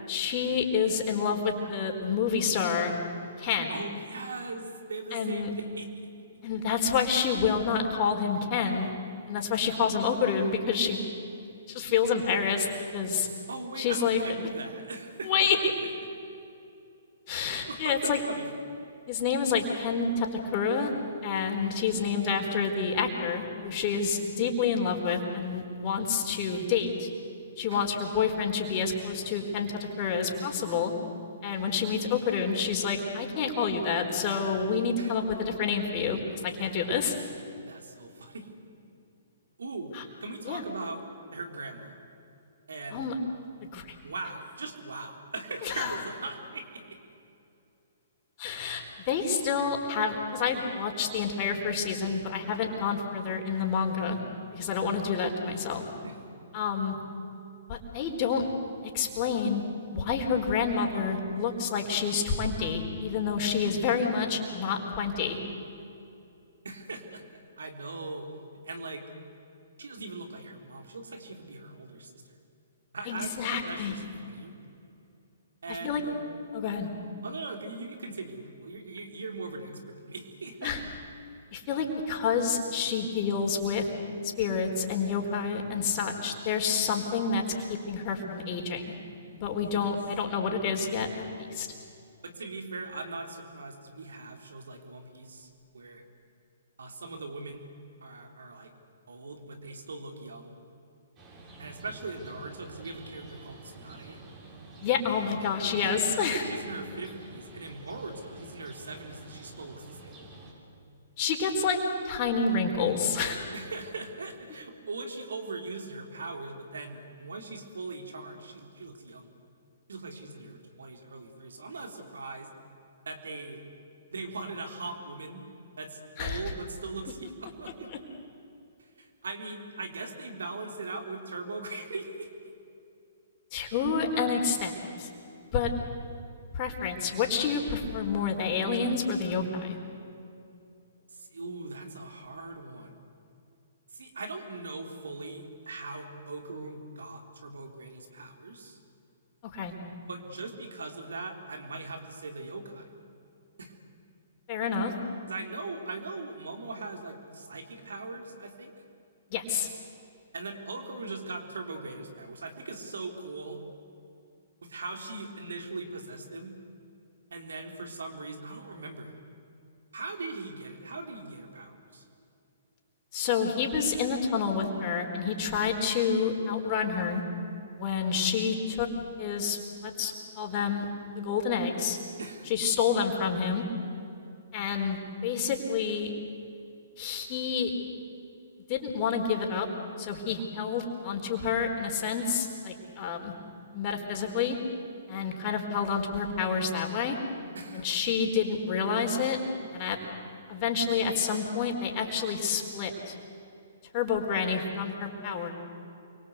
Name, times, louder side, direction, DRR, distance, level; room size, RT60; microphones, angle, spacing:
voice 1, 0.1-2.9 3.4-3.7 5.1-5.5 6.4-8.9 9.3-11.0 11.7-12.7 12.9-13.3 13.8-14.2 15.2-15.6 17.3-18.2 19.1-20.9 21.2-27.1 27.6-30.9 31.4-37.2 39.9-40.0 40.5-40.6 42.9-43.1 43.7-43.9 45.6-46.0 48.4-54.2 54.5-55.8 56.5-56.9 57.7-58.5 58.8-59.6 59.9-65.4 73.1-74.0 75.7-76.0 76.5-76.9 80.6-80.8 81.5-83.8 84.2-87.4 87.9-88.9 89.3-91.7 104.8-106.4 111.2-111.8 112.0-113.4 126.2-126.4 133.5-135.1 135.5-135.7 136.5-139.8 149.5-149.7 154.5-154.9 159.3-159.7 173.1-177.2 177.8-178.9 179.2-180.9 181.2-182.0 182.5-183.6 184.5-186.1 187.0-187.7 188.7-189.7 190.0-193.3 193.7-194.6 195.1-197.2 197.8-199.4 199.7-200.0 200.5-203.2 203.9-205.6, left 6 dB, 40° left, 3 dB, 4.3 m, -28 dB
voice 2, 3.7-5.9 6.2-6.4 9.4-9.5 13.5-15.5 17.4-18.5 27.7-27.8 35.0-35.2 37.6-38.5 39.6-39.9 40.2-41.0 41.3-41.9 42.7-43.0 44.0-47.0 56.0-56.2 66.6-67.2 67.6-68.3 68.7-69.1 69.8-72.2 72.9-74.5 75.6-76.2 77.2-80.7 89.7-89.9 92.2-96.0 96.8-97.7 98.0-98.7 99.1-100.5 101.6-104.2 105.6-110.2 113.5-119.3 119.9-122.5 123.1-123.6 124.1-125.4 125.8-127.9 128.8-132.5 141.1-143.0 143.9-148.8 150.1-152.9 153.6-153.7 155.3-158.7 160.3-163.6 164.6-166.6 167.3-169.1 169.9-172.0 182.2-182.5 197.5-197.9, right 3 dB, 75° right, 4 dB, 3.7 m, -40 dB
sound 1, 101.2-110.5, right 2 dB, 25° right, 7.0 m, -49 dB
28.5 x 23.5 x 8.2 m, 2.7 s
hypercardioid pair, 130°, 0 cm